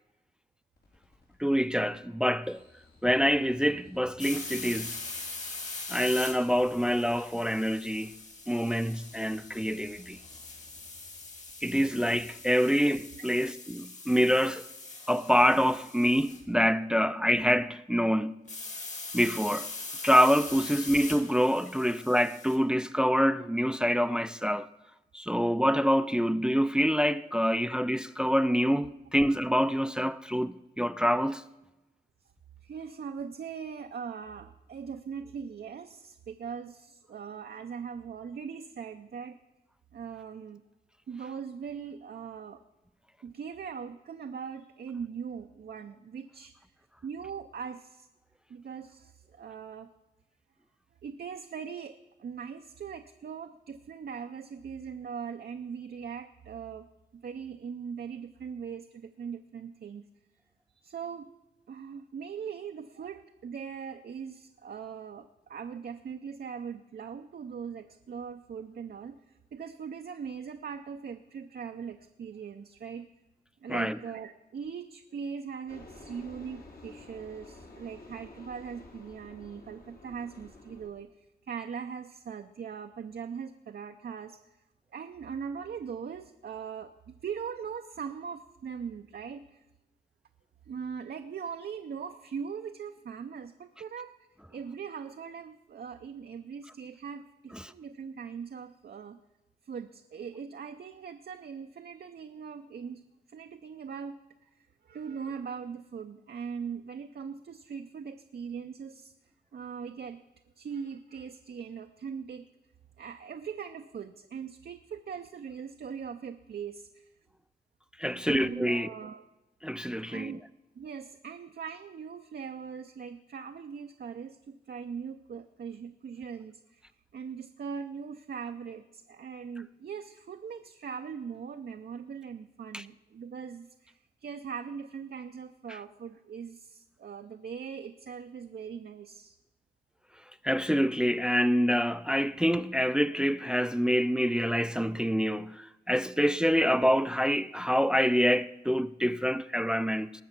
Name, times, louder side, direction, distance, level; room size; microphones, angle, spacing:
sound 1, 0.7-12.3, left 3 dB, 90° left, 4.5 m, -61 dB
voice 1, 1.4-2.6 3.0-5.0 5.9-8.1 8.5-10.2 11.6-14.7 15.1-18.4 19.1-19.7 20.0-24.7 25.1-31.4 73.7-74.0 118.0-118.9 119.6-120.4 132.7-132.8 140.4-150.1, equal, 5° right, 0.3 m, -26 dB
sound 2, 4.2-16.4 18.5-22.6, left 3 dB, 45° left, 1.9 m, -42 dB
voice 2, 32.6-39.4 39.9-40.6 41.1-42.6 43.2-46.5 47.0-48.1 48.5-49.9 51.0-56.9 57.2-60.1 60.8-61.3 61.7-73.1 73.6-84.4 84.9-89.6 90.7-94.1 94.5-99.2 99.6-109.1 109.5-110.2 110.6-112.4 113.0-117.1 118.3-119.2 120.1-120.4 120.8-139.4, right 6 dB, 75° right, 0.6 m, -40 dB
sound 3, 75.7-80.9, left 2 dB, 65° left, 2.0 m, -50 dB
20.0 x 6.7 x 6.0 m
wide cardioid pair, 115°, 16 cm